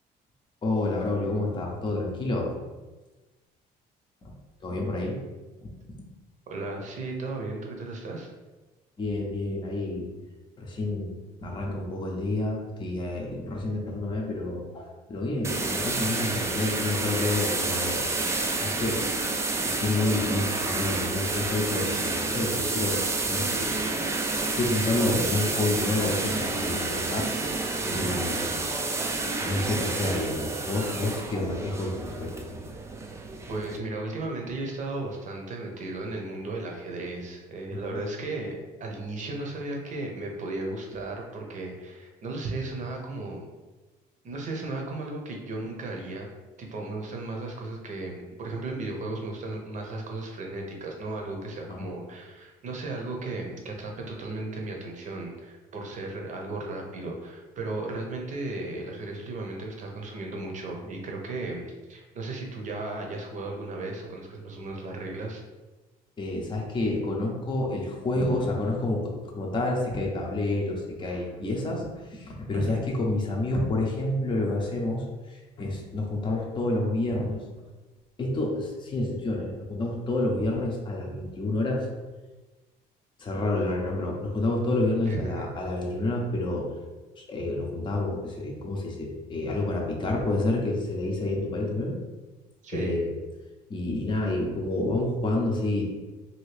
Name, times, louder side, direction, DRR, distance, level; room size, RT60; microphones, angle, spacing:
voice 1, 0.6-2.5 4.2-4.3 4.6-5.2 5.6-5.7 9.0-10.1 10.6-18.0 18.6-19.0 19.8-23.7 24.6-27.3 27.7-28.4 29.4-32.6 37.7-38.0 51.7-51.9 66.2-77.4 78.2-81.9 83.2-86.7 87.2-91.9 92.7-93.1 93.7-95.9, left 2 dB, 30° left, -1 dB, 0.7 m, -29 dB
voice 2, 6.5-8.3 27.8-28.2 33.5-43.5 44.2-46.3 46.6-65.4 72.5-72.8 85.1-85.5 92.6-93.0, right 2 dB, 45° right, 1 dB, 0.7 m, -35 dB
sound 1, 15.4-33.8, right 3 dB, 15° right, 0.3 m, -29 dB
2.8 x 2.6 x 3.2 m, 1.2 s
cardioid pair, 110°, 17 cm